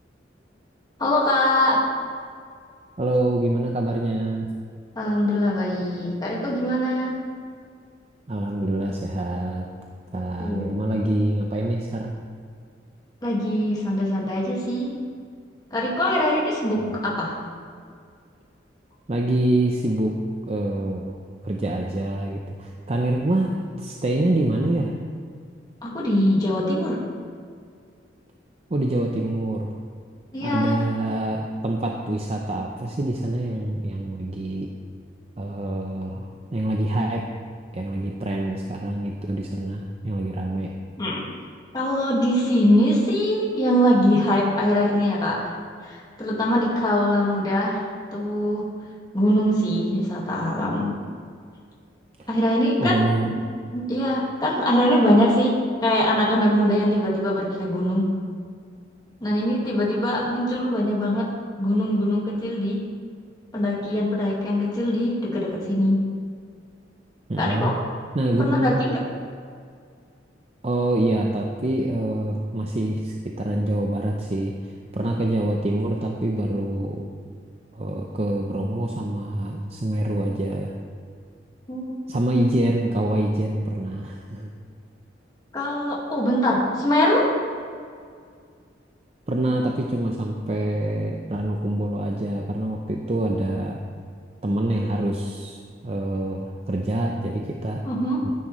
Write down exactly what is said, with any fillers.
Halo Kak, Halo, gimana kabarnya? Alhamdulillah baik. Kak Riko gimana? Alhamdulillah sehat. Kak Nirma Hmm, lagi ngapain nih sekarang? lagi santai-santai aja sih. Kak Riko akhir-akhir ini sibuk apa? Lagi sibuk eh, kerja aja gitu. Kak Nirma stay-nya di mana ya? Aku di Jawa Timur. Oh, di Jawa Timur. Ada Iya, tempat wisata apa sih di sana yang yang lagi eh, yang lagi hype, yang lagi tren sekarang itu di sana, yang lagi rame? kalau di sini sih yang lagi hype akhir-akhir ini ya Kak. Terutama di Kawalan Muda tuh gunung sih, wisata alam. Akhir-akhir ini kan, Oh, iya kan akhir-akhir ini banyak sih kayak anak-anak muda yang tiba-tiba pergi ke gunung. Nah ini tiba-tiba muncul banyak banget gunung-gunung kecil di pendakian-pendakian kecil di dekat-dekat sini. Kak mm-mm. Riko Nah, pernah gu- daki nggak? Oh iya, tapi eh, masih sekitaran Jawa Barat sih. Pernah ke Jawa Timur tapi baru eh, ke Bromo sama Semeru aja. Hmm. Sama Ijen, Kawah Ijen pernah. Kalau, oh bentar, Semeru? Pernah tapi cuma sampai Ranukumbolo aja karena waktu itu ada temen yang harus eh, kerja jadi kita Mhm.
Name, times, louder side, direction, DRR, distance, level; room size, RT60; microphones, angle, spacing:
voice 1, 1.0-1.8 5.0-7.1 10.4-10.9 13.2-14.9 15.7-17.4 25.8-27.0 30.3-30.8 41.0-41.3 41.7-45.4 45.9-47.8 48.1-48.7 49.1-50.9 52.3-53.0 53.7-55.5 55.8-58.1 59.2-61.3 61.6-62.8 63.5-66.0 67.4-67.8 68.4-69.0 81.7-81.9 85.5-87.3 97.8-98.2, left 1 dB, 20° left, -5 dB, 1.8 m, -22 dB
voice 2, 3.0-4.6 8.3-9.7 10.1-12.2 19.1-21.2 21.4-25.0 28.7-29.8 30.4-34.7 35.4-37.3 37.7-40.7 52.2-52.3 52.8-53.3 67.3-67.8 68.1-68.9 70.6-74.5 74.9-77.1 77.7-80.8 82.1-84.5 89.3-93.8 94.4-95.6 95.8-97.9 98.2-98.3, right 1 dB, 35° right, 1 dB, 0.6 m, -25 dB
13.5 x 9.7 x 3.1 m, 2.1 s
head